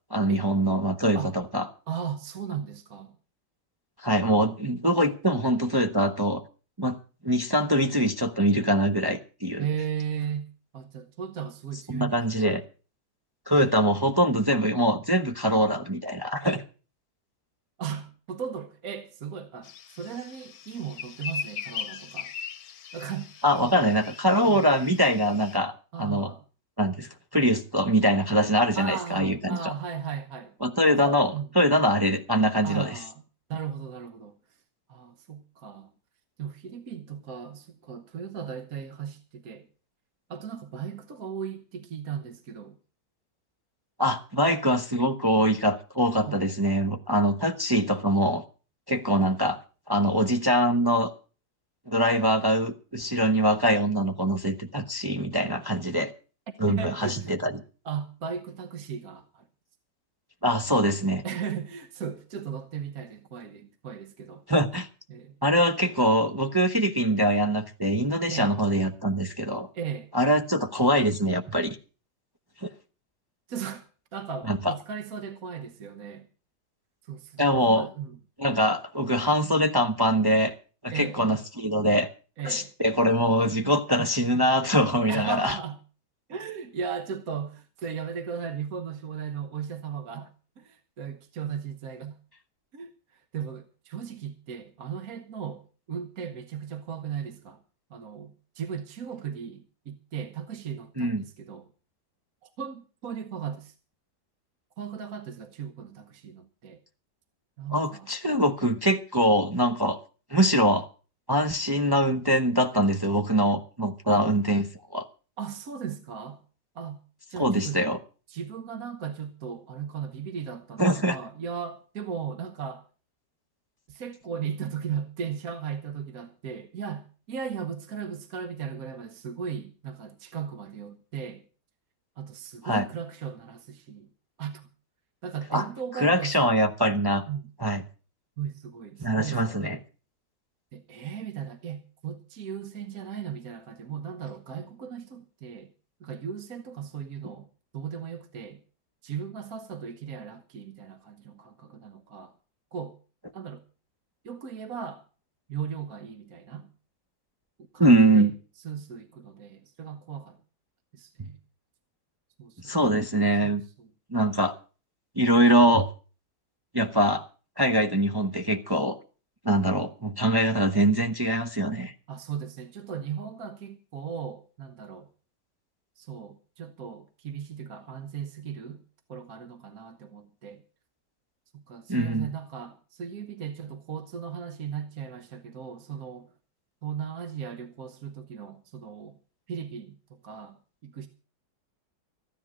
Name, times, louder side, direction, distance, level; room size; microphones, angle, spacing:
voice 1, 0.1-1.7 4.0-6.4 6.8-7.0 7.2-9.6 11.9-12.6 13.5-16.6 23.4-25.7 26.0-26.3 26.8-29.7 30.6-32.9 44.0-48.4 48.9-49.6 49.9-51.1 51.9-56.1 56.6-57.5 60.4-61.2 64.5-64.9 65.4-69.7 70.1-71.8 72.6-72.7 74.5-74.7 77.4-77.9 78.4-80.5 80.8-82.1 82.4-85.5 101.0-101.3 107.7-110.0 110.3-110.9 111.3-114.6 114.9-115.1 117.4-118.0 120.8-121.2 132.6-132.8 135.5-135.6 136.0-137.2 137.6-137.8 139.0-139.8 157.8-158.3 162.6-163.6 164.1-164.5 165.2-165.9 166.7-167.2 167.6-169.0 169.4-171.9 181.9-182.3, equal, 30° right, 0.4 m, -23 dB
voice 2, 1.9-3.2 9.6-10.4 10.7-12.6 13.8-14.0 17.8-22.3 22.9-23.8 24.4-24.6 25.9-26.4 28.7-30.6 30.9-31.5 32.6-33.2 33.5-34.4 34.9-35.9 36.4-39.7 40.3-42.8 46.2-46.5 56.6-57.3 57.8-59.5 61.2-64.4 65.1-65.4 68.3-68.6 69.7-70.1 73.5-76.3 77.0-78.2 80.9-81.2 82.4-82.7 85.1-85.8 86.3-92.2 92.7-97.6 97.9-101.7 102.4-103.7 104.8-106.8 107.6-108.1 114.1-114.3 115.4-116.4 116.7-117.0 117.3-117.8 118.3-122.8 123.9-131.4 132.2-134.1 134.4-134.6 135.2-136.5 137.3-137.4 138.4-139.8 140.7-145.7 146.0-147.5 147.7-148.6 149.0-152.3 152.7-153.0 153.3-153.6 154.2-155.0 155.5-156.7 157.7-158.3 158.6-160.4 160.9-161.4 162.4-163.1 163.4-163.9 172.1-175.1 176.0-178.8 179.1-180.6 181.5-186.3 186.8-189.2 189.5-190.6 190.8-191.1, right 7 dB, 55° right, 1.5 m, -36 dB
sound 1, 19.6-25.6, left 6 dB, 60° left, 1.2 m, -39 dB
14.5 x 10.5 x 6.1 m
omnidirectional pair, 1.9 m